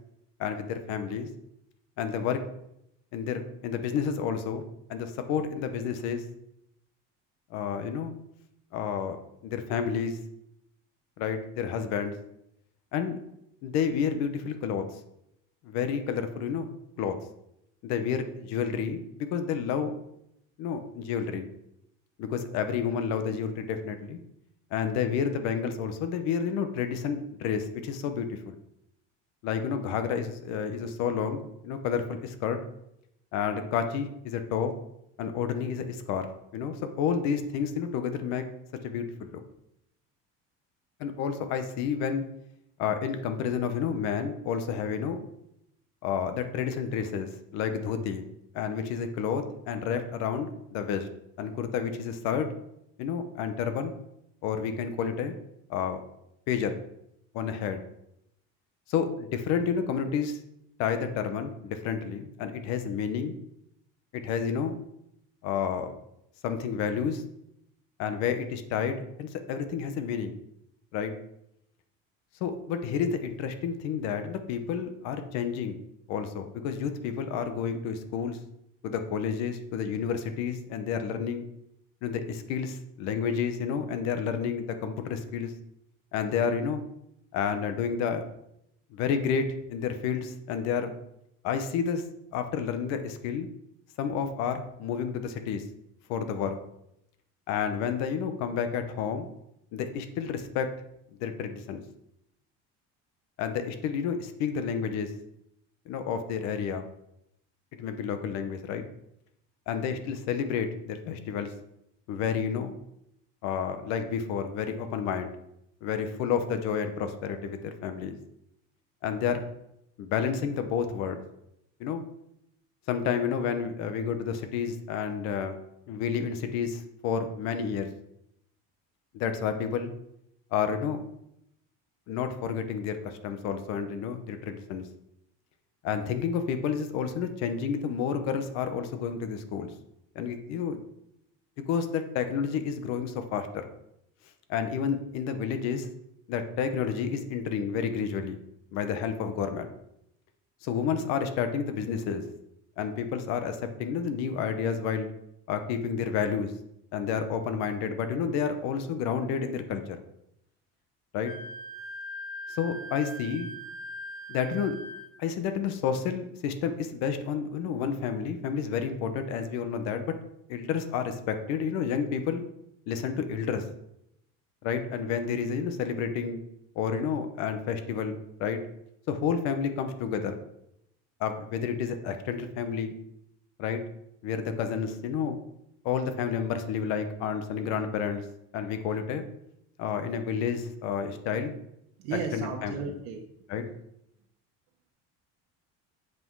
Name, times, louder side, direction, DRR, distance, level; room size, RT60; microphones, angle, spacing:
voice 1, 0.4-1.3 2.0-2.4 3.1-4.6 4.9-6.2 7.5-8.1 8.7-9.2 9.5-10.2 11.2-12.1 12.9-13.2 13.6-15.0 15.6-16.7 17.0-17.1 17.8-20.0 20.6-21.5 22.2-24.2 24.7-28.6 29.4-32.6 33.3-34.7 35.2-36.3 36.5-38.4 38.8-39.4 41.0-42.2 42.8-45.2 46.0-48.2 48.5-51.1 51.4-52.5 53.0-53.9 54.4-55.3 55.7-56.0 56.5-56.7 57.3-57.8 58.9-60.4 60.8-63.3 64.1-64.7 65.4-65.9 66.4-67.2 68.0-70.3 70.9-71.1 72.4-75.8 76.1-78.4 78.8-81.4 82.0-85.5 86.1-86.8 87.3-88.3 88.9-90.9 91.4-92.0 92.3-93.5 94.0-95.6 96.1-96.5 97.5-99.3 99.7-100.7 101.2-101.8 103.4-105.1 105.9-106.9 107.8-108.8 109.7-111.5 112.1-112.7 113.4-115.3 115.8-118.2 119.0-119.4 120.0-121.2 121.8-122.0 122.9-125.6 125.9-127.9 129.1-129.9 130.5-131.0 132.1-134.8 135.8-139.7 140.1-140.8 141.6-143.7 144.5-145.9 146.3-148.4 148.7-149.7 150.6-152.2 152.8-155.1 155.5-156.5 156.9-160.0 161.1-161.3 162.5-163.5 164.3-164.7 165.2-170.1 170.5-172.4 172.9-173.6 174.6-176.4 176.7-178.6 179.1-180.4 181.2-182.9 183.6-183.8 184.2-185.4 185.8-188.2 188.5-189.2 189.8-191.5 192.3-192.8 193.5-193.6, left 7 dB, 60° left, 8 dB, 1.1 m, -30 dB
Wind instrument woodwind instrument, 161.2-165.1, equal, 30° left, 1.2 m, -40 dB
voice 2, 192.0-193.2 193.6-193.7, right 6 dB, 85° right, 1 dB, 1.2 m, -34 dB
7.9 x 5.8 x 4.8 m, 0.79 s
cardioid pair, 180°, 30 cm